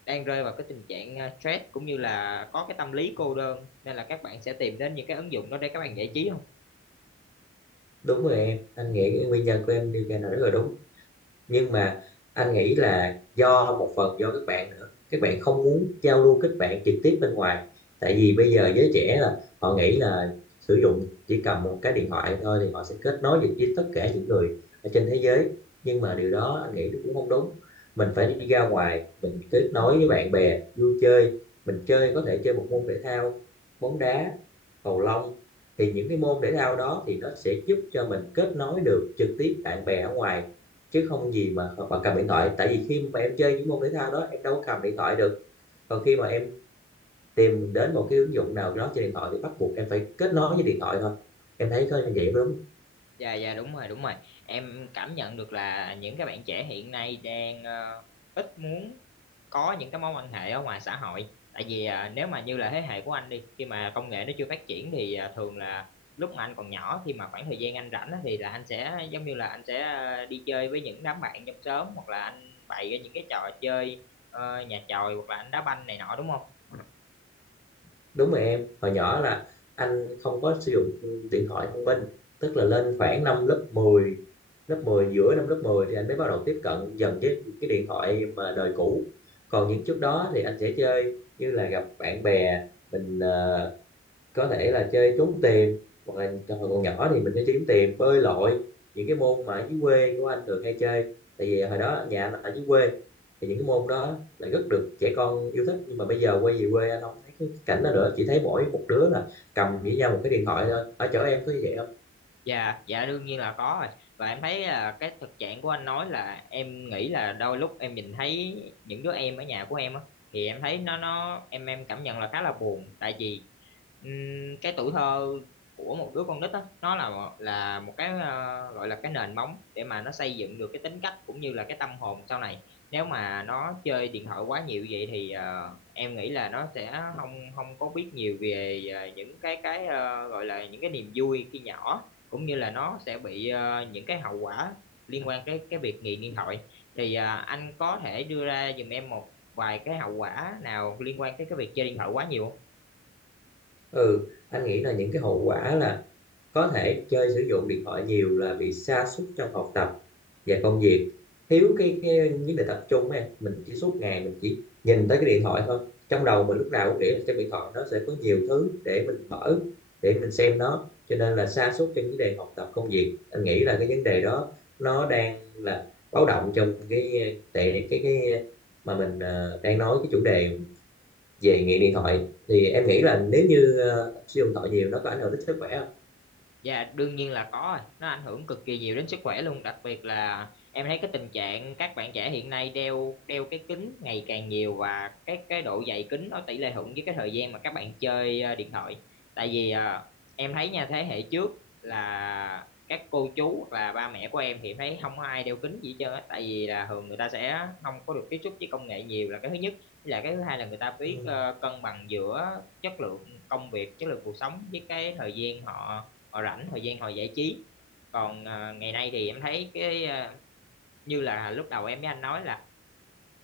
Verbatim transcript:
đang rơi vào cái tình trạng stress cũng như là có cái tâm lý cô đơn, nên là các bạn sẽ tìm đến những cái ứng dụng đó để các bạn giải trí không? Đúng rồi em, anh nghĩ cái nguyên nhân của em điều này rất là đúng. Nhưng mà anh nghĩ là do một phần do các bạn nữa, các bạn không muốn giao lưu kết bạn trực tiếp bên ngoài. Tại vì bây giờ giới trẻ là họ nghĩ là sử dụng chỉ cầm một cái điện thoại thôi thì họ sẽ kết nối được với tất cả những người ở trên thế giới. Nhưng mà điều đó anh nghĩ cũng không đúng. Mình phải đi ra ngoài, mình kết nối với bạn bè, vui chơi. Mình chơi có thể chơi một môn thể thao, bóng đá, cầu lông. Thì những cái môn thể thao đó thì nó sẽ giúp cho mình kết nối được trực tiếp bạn bè ở ngoài, chứ không gì mà mà cầm điện thoại. Tại vì khi mà em chơi những môn thể thao đó em đâu có cầm điện thoại được. Còn khi mà em tìm đến một cái ứng dụng nào đó trên điện thoại thì bắt buộc em phải kết nối với điện thoại thôi. Em thấy có như vậy đúng? Dạ dạ đúng rồi đúng rồi. Em cảm nhận được là những cái bạn trẻ hiện nay đang uh, ít muốn có những cái mối quan hệ ở ngoài xã hội. Tại vì uh, nếu mà như là thế hệ của anh đi, khi mà công nghệ nó chưa phát triển thì uh, thường là lúc mà anh còn nhỏ, khi mà khoảng thời gian anh rảnh thì là anh sẽ giống như là anh sẽ đi chơi với những đám bạn trong xóm, hoặc là anh bày những cái trò chơi uh, nhà chòi, hoặc là anh đá banh này nọ, đúng không? Đúng rồi em, hồi nhỏ là anh không có sử dụng điện thoại thông minh, tức là lên khoảng năm lớp mười, lớp mười giữa năm lớp mười thì anh mới bắt đầu tiếp cận dần với cái điện thoại mà đời cũ. Còn những trước đó thì anh sẽ chơi như là gặp bạn bè, mình uh, có thể là chơi trốn tìm, hoặc là hồi còn nhỏ thì mình sẽ trốn tìm, bơi lội, những cái môn mà ở dưới quê của anh thường hay chơi. Tại vì hồi đó nhà anh ở dưới quê thì những cái môn đó là rất được trẻ con yêu thích. Nhưng mà bây giờ quay về quê anh không thấy cái cảnh đó nữa, chỉ thấy mỗi một đứa là cầm với nhau một cái điện thoại thôi. Ở chỗ em có như vậy không? Dạ, dạ đương nhiên là có rồi. Và em thấy là cái thực trạng của anh nói là em nghĩ là đôi lúc em nhìn thấy những đứa em ở nhà của em á, thì em thấy nó nó em em cảm nhận là khá là buồn. Tại vì um, cái tuổi thơ của một đứa con nít á, nó là là một cái uh, gọi là cái nền móng để mà nó xây dựng được cái tính cách cũng như là cái tâm hồn sau này. Nếu mà nó chơi điện thoại quá nhiều vậy thì uh, em nghĩ là nó sẽ không không có biết nhiều về uh, những cái cái uh, gọi là những cái niềm vui khi nhỏ, cũng như là nó sẽ bị uh, những cái hậu quả liên quan tới cái việc nghiện điện thoại. Thì uh, anh có thể đưa ra giùm em một vài cái hậu quả nào liên quan tới cái việc chơi điện thoại quá nhiều không? Ừ, anh nghĩ là những cái hậu quả là có thể chơi sử dụng điện thoại nhiều là bị sa sút trong học tập và công việc, thiếu cái cái vấn đề tập trung em. Mình chỉ suốt ngày mình chỉ nhìn tới cái điện thoại thôi, trong đầu mình lúc nào cũng nghĩ là trên điện thoại nó sẽ có nhiều thứ để mình mở, để mình xem nó, cho nên là sa sút trên vấn đề học tập công việc. Anh nghĩ là cái vấn đề đó nó đang là báo động trong cái tệ cái cái mà mình uh, đang nói cái chủ đề về nghiện điện thoại. Thì em nghĩ là nếu như uh, sử dụng điện thoại nhiều nó có ảnh hưởng đến sức khỏe không? Dạ đương nhiên là có, nó ảnh hưởng cực kỳ nhiều đến sức khỏe luôn. Đặc biệt là em thấy cái tình trạng các bạn trẻ hiện nay đeo đeo cái kính ngày càng nhiều, và cái cái độ dày kính nó tỷ lệ thuận với cái thời gian mà các bạn chơi uh, điện thoại. Tại vì uh, em thấy nha, thế hệ trước là các cô chú hoặc là ba mẹ của em thì thấy không có ai đeo kính gì hết trơn á. Tại vì là thường người ta sẽ không có được tiếp xúc với công nghệ nhiều là cái thứ nhất, là cái thứ hai là người ta biết uh, cân bằng giữa chất lượng công việc, chất lượng cuộc sống với cái thời gian họ họ rảnh, thời gian họ giải trí. Còn uh, ngày nay thì em thấy cái uh, như là lúc đầu em với anh nói là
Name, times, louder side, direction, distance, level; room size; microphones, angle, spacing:
voice 1, 0.1-6.4 53.2-58.0 58.4-59.0 59.5-61.3 61.5-65.8 66.2-74.0 74.3-76.4 76.7-76.8 112.5-113.9 114.2-115.1 115.4-120.0 120.3-123.4 124.0-125.5 125.8-132.6 132.9-142.0 142.3-144.8 145.1-149.3 149.5-152.5 186.6-190.5 190.7-199.0 199.4-200.1 200.4-201.5 201.8-209.7 210.0-216.0 216.3-217.6 218.1-220.4 221.1-222.6, left 6 dB, 60° left, 0.3 m, -32 dB
voice 2, 8.0-10.7 11.5-12.0 12.4-14.9 15.1-17.6 18.0-20.3 20.7-24.5 24.8-25.5 25.8-27.5 28.0-31.3 31.7-33.4 33.8-34.4 34.8-35.3 35.8-40.4 40.9-45.3 45.9-46.5 47.4-51.1 51.6-52.6 78.1-79.4 79.8-82.1 82.4-84.2 84.7-89.0 89.5-91.1 91.4-92.6 92.9-93.7 94.3-95.8 96.1-98.6 99.0-101.1 101.4-102.9 103.4-109.3 109.6-111.9 153.9-154.3 154.5-156.0 156.5-159.9 160.5-161.1 161.5-164.6 164.8-165.8 166.1-169.6 170.0-170.8 171.1-174.5 174.8-175.8 176.1-178.4 178.8-180.7 181.4-185.9 211.1-211.2, left 2 dB, 15° left, 0.7 m, -24 dB
4.8 x 2.0 x 4.4 m
head